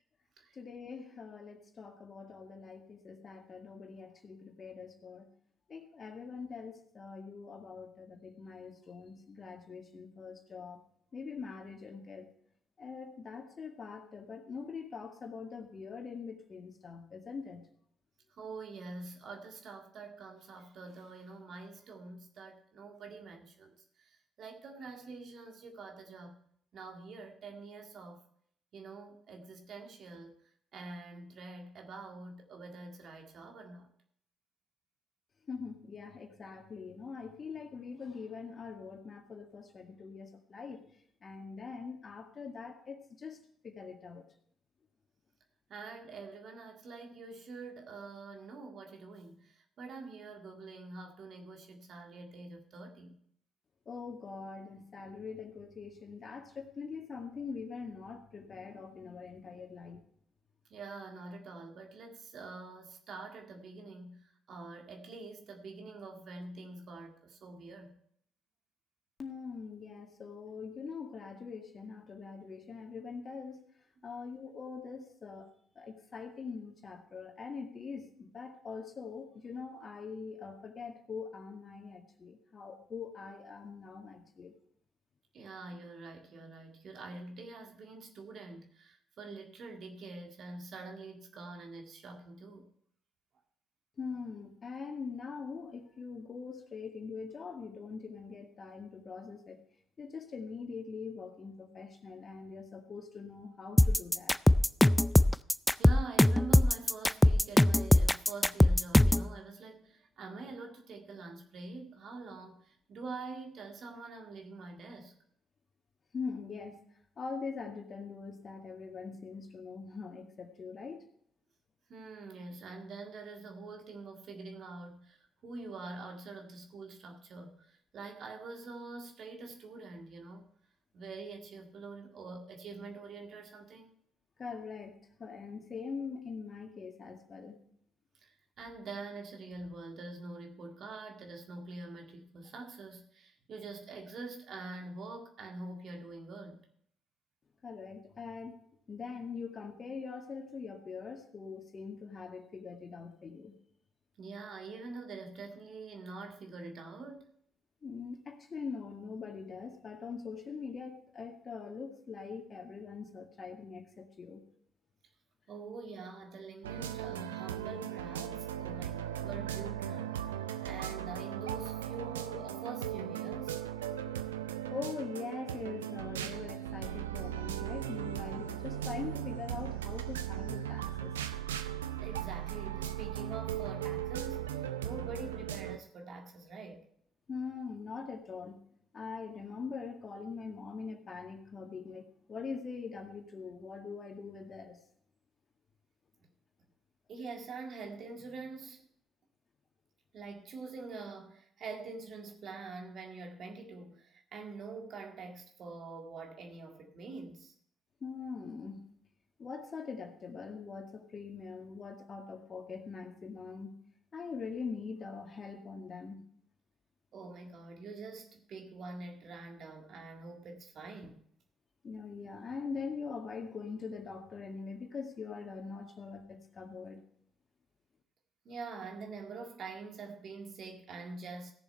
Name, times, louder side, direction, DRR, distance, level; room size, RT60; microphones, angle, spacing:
voice 1, 0.6-5.3 5.7-10.8 11.1-12.3 12.8-17.6 35.5-40.8 41.2-44.3 53.9-60.0 69.2-73.6 74.0-75.5 75.8-84.5 94.0-99.6 100.0-104.4 116.1-116.8 117.2-121.1 134.4-134.9 135.2-137.6 147.6-148.6 148.9-153.5 157.8-164.4 174.7-181.1 187.3-188.6 188.9-192.0 192.3-194.8 208.0-208.8 209.4-213.8 214.1-216.2 221.8-227.0, left 5 dB, 45° left, 3 dB, 2.0 m, -43 dB
voice 2, 18.4-24.1 24.4-26.4 26.7-28.2 28.7-30.4 30.7-33.9 45.7-53.2 60.7-68.0 85.3-92.7 105.8-115.1 121.9-127.7 127.9-130.4 130.9-133.9 138.2-146.6 154.2-157.2 165.5-170.2 170.6-173.6 182.0-186.8 196.2-196.3 197.1-198.8 200.1-207.5 217.1-221.2 228.5-231.5, right 3 dB, 55° right, 3 dB, 1.9 m, -45 dB
sound 1, 103.8-109.3, left 1 dB, 10° left, 0.4 m, -22 dB
sound 2, 166.6-185.8, right 11 dB, 85° right, 0.5 m, -38 dB
16.0 x 7.2 x 4.4 m, 0.66 s
hypercardioid pair, 50°, 0 cm